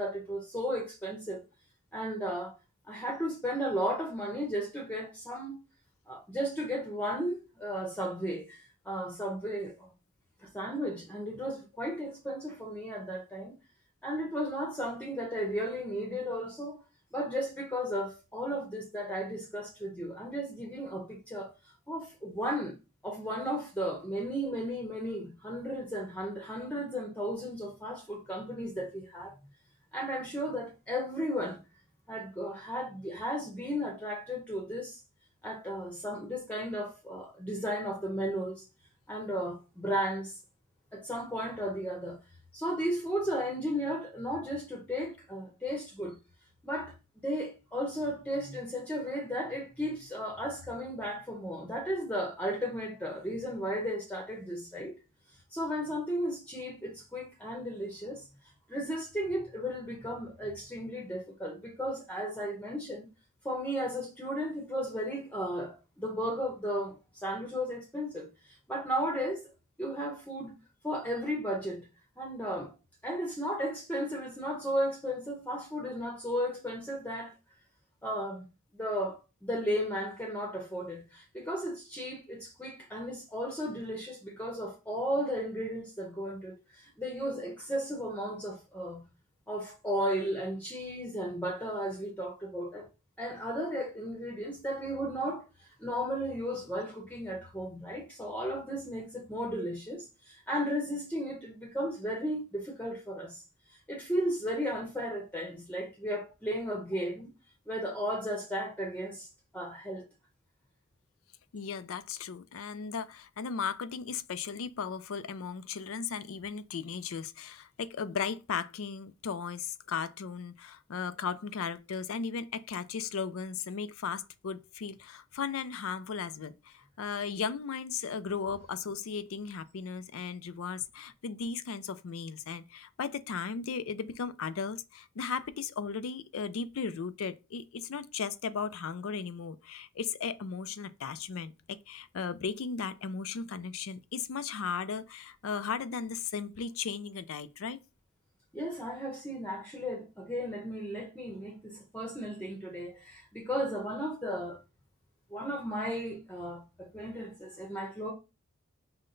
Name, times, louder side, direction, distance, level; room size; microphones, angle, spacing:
voice 1, 0.0-1.4 1.9-2.6 2.9-5.6 6.1-9.9 10.4-13.5 14.0-16.8 17.1-21.5 21.9-22.7 23.0-29.4 29.9-31.6 32.1-35.0 35.4-38.7 39.1-40.4 40.9-42.2 42.5-46.2 46.6-46.9 47.2-54.9 55.5-58.2 58.7-63.1 63.4-69.4 69.8-70.5 70.8-71.9 72.2-72.7 73.0-77.3 78.0-78.5 78.7-89.0 89.5-92.9 93.2-95.4 95.8-103.4 103.9-107.3 107.7-109.3 109.5-110.0 148.5-154.6 155.3-158.1, equal, 10° left, 0.8 m, -35 dB
voice 2, 111.5-141.5 141.9-147.8, left 6 dB, 85° left, 0.4 m, -36 dB
5.7 x 2.1 x 3.8 m
head